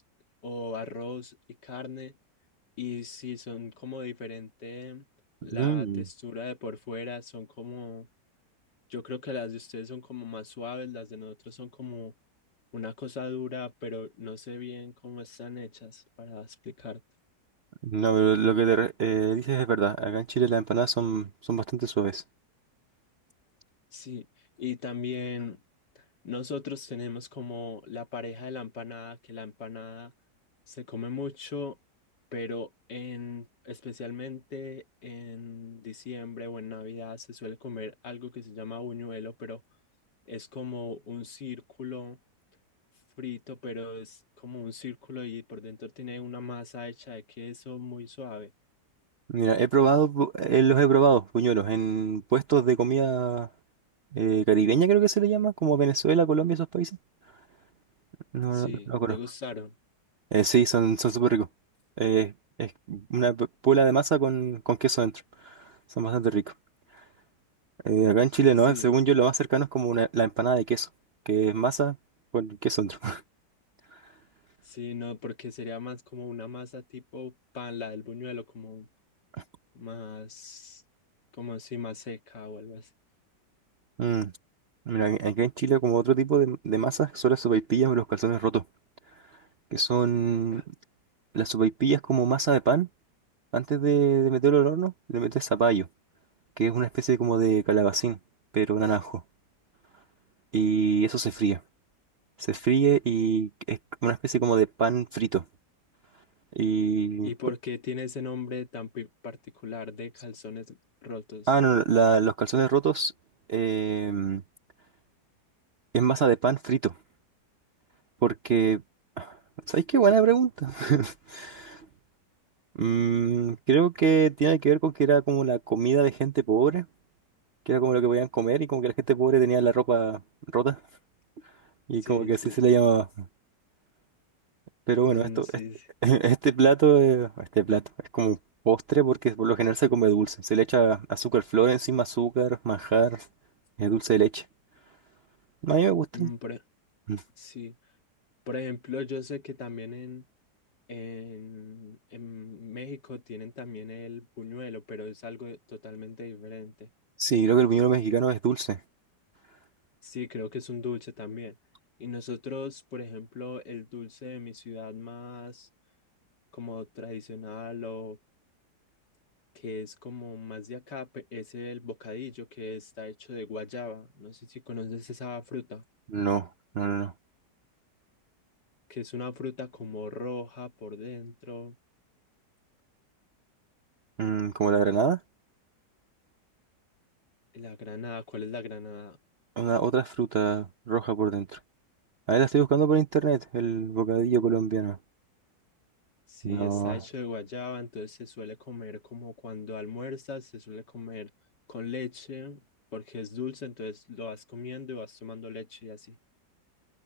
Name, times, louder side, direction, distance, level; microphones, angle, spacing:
voice 1, 0.4-1.4 1.6-2.2 2.8-5.0 5.4-8.1 8.9-12.1 12.7-17.0 23.9-24.3 24.6-25.6 26.0-30.1 30.7-31.8 32.3-39.6 40.3-42.2 43.2-48.5 58.5-59.7 68.7-68.9 74.6-78.9 79.7-80.8 81.3-82.9 90.5-90.6 101.3-101.4 107.2-111.5 132.0-132.6 135.1-135.9 146.1-146.6 147.4-147.8 148.5-150.2 150.9-156.9 160.0-161.6 162.0-165.7 166.5-168.2 169.5-175.8 178.9-181.8 187.5-189.2 196.3-201.3 201.7-202.6 202.9-206.2, left 4 dB, 75° left, 2.8 m, -38 dB
voice 2, 5.5-6.0 17.8-22.2 49.3-53.5 54.1-57.0 58.3-59.2 60.3-61.5 62.0-62.3 62.6-65.1 65.4-65.6 66.0-66.5 66.9-67.0 67.8-70.9 71.3-72.0 72.3-73.2 73.9-74.0 84.0-84.3 84.9-88.6 89.7-90.6 91.3-92.9 93.5-95.9 96.6-98.2 98.5-99.2 100.5-101.6 102.4-105.4 106.6-107.3 111.5-113.1 113.5-114.4 115.9-116.9 118.2-118.8 119.2-119.4 119.7-121.8 122.8-126.9 127.7-130.2 130.5-130.8 131.9-133.1 134.9-135.5 136.0-137.8 138.1-138.4 138.7-143.3 143.8-144.4 145.6-146.3 147.1-147.2 157.2-158.8 176.1-176.5 176.8-177.1 184.2-185.2 189.6-191.6 192.3-195.0 196.4-197.0, right 7 dB, 55° right, 0.7 m, -24 dB
omnidirectional pair, 1.9 m